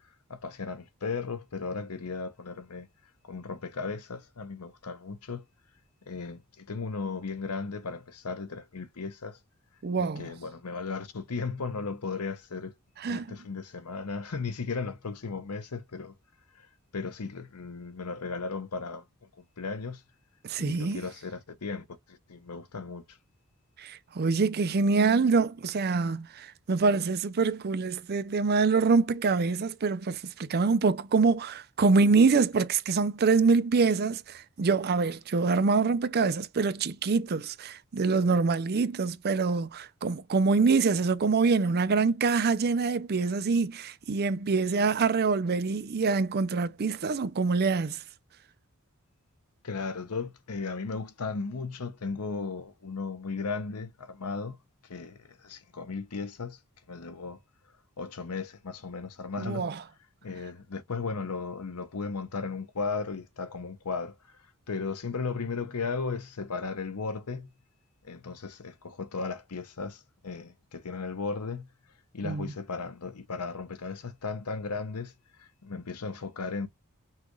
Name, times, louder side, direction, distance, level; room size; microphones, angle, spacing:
voice 1, 0.3-2.9 3.2-5.4 6.1-9.4 10.0-12.7 13.1-16.1 16.5-16.7 16.9-19.0 19.4-20.0 20.6-23.2 49.6-54.6 54.9-56.6 56.9-57.4 58.0-59.7 60.2-64.2 64.7-67.5 68.0-71.7 72.1-75.1 75.4-76.7, left 4 dB, 90° left, 0.9 m, -36 dB
voice 2, 9.8-10.3 13.0-13.4 20.4-21.0 23.8-48.0 59.4-59.8 72.2-72.5, right 4 dB, 45° right, 0.5 m, -25 dB
5.6 x 2.4 x 3.0 m
head